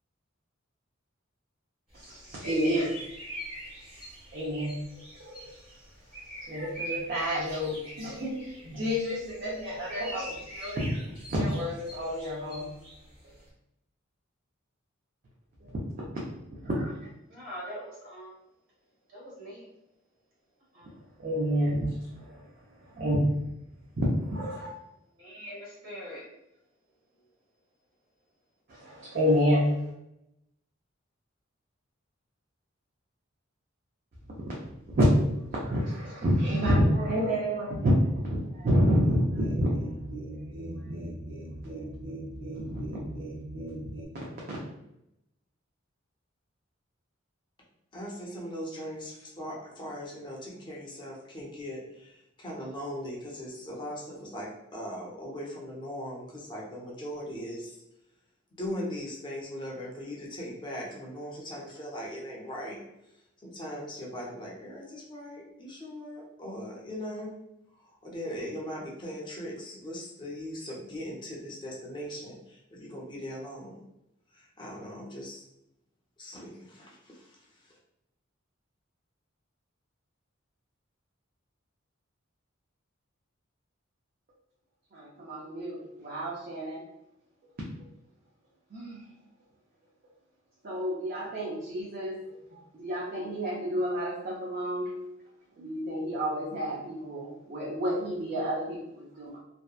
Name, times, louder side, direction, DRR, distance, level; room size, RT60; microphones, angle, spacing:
sound 1, 1.9-13.5, right 1 dB, 25° right, 0.9 m, -44 dB
voice 1, 1.9-3.1 4.3-10.9 11.3-12.8 13.2-13.4 15.6-16.2 16.6-17.1 21.2-23.5 23.9-24.8 28.7-30.0 34.3-35.1 35.4-40.0 40.4-40.9 41.8-41.9 42.5-43.0 44.5-44.6 84.9-86.8 88.7-89.1 90.6-94.9 95.6-99.4, equal, 45° right, -5 dB, 0.5 m, -29 dB
voice 2, 17.3-18.4 19.1-19.7 20.7-21.0 25.2-26.2, equal, 75° right, -6 dB, 1.4 m, -43 dB
sound 2, 39.0-44.1, right 1 dB, 90° right, 0.6 m, -39 dB
voice 3, 47.9-52.1 52.4-57.8 58.5-62.8 63.4-67.3 68.0-73.8 74.3-75.4 76.2-77.3, equal, 25° left, -4 dB, 0.6 m, -39 dB
2.8 x 2.1 x 2.3 m, 0.84 s
head